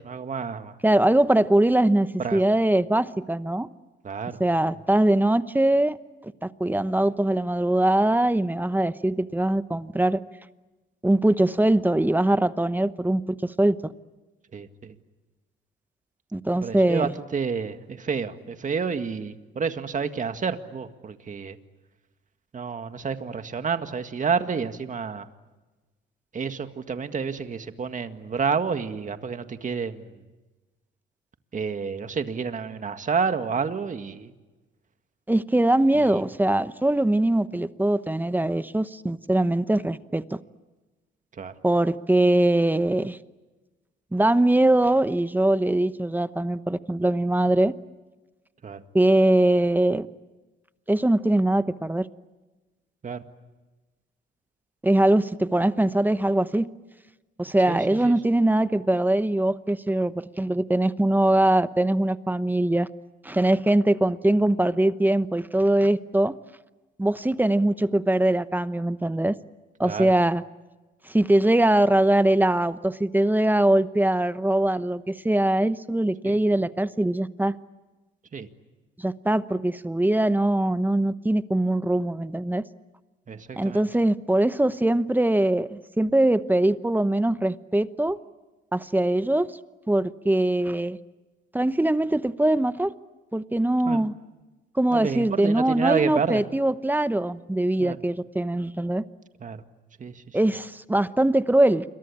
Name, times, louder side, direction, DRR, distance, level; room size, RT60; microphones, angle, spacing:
voice 1, 0.0-0.8 2.2-2.4 4.0-4.4 14.5-15.0 16.6-21.6 22.5-25.3 26.3-30.2 31.5-34.3 35.9-36.2 41.3-41.6 48.6-48.8 53.0-53.2 57.7-58.2 69.8-70.1 76.2-76.4 78.3-78.5 83.3-83.8 93.9-94.0 94.9-96.4 97.8-98.0 99.4-99.6 100.0-100.4, right 5 dB, 40° right, 8 dB, 1.9 m, -29 dB
voice 2, 0.8-3.7 4.4-6.0 6.2-10.2 11.0-13.9 16.3-17.1 35.3-40.2 41.6-43.2 44.1-47.7 48.9-50.1 50.9-52.1 54.8-56.6 57.4-62.9 63.2-66.4 67.0-69.4 69.8-70.4 71.1-77.5 79.0-82.6 83.5-88.2 88.7-89.5 89.9-91.0 91.5-92.9 93.3-94.1 94.8-99.0 100.3-101.8, right 1 dB, 10° right, 13 dB, 0.9 m, -22 dB
29.0 x 23.0 x 8.7 m, 1.2 s
cardioid pair, 90°, 20 cm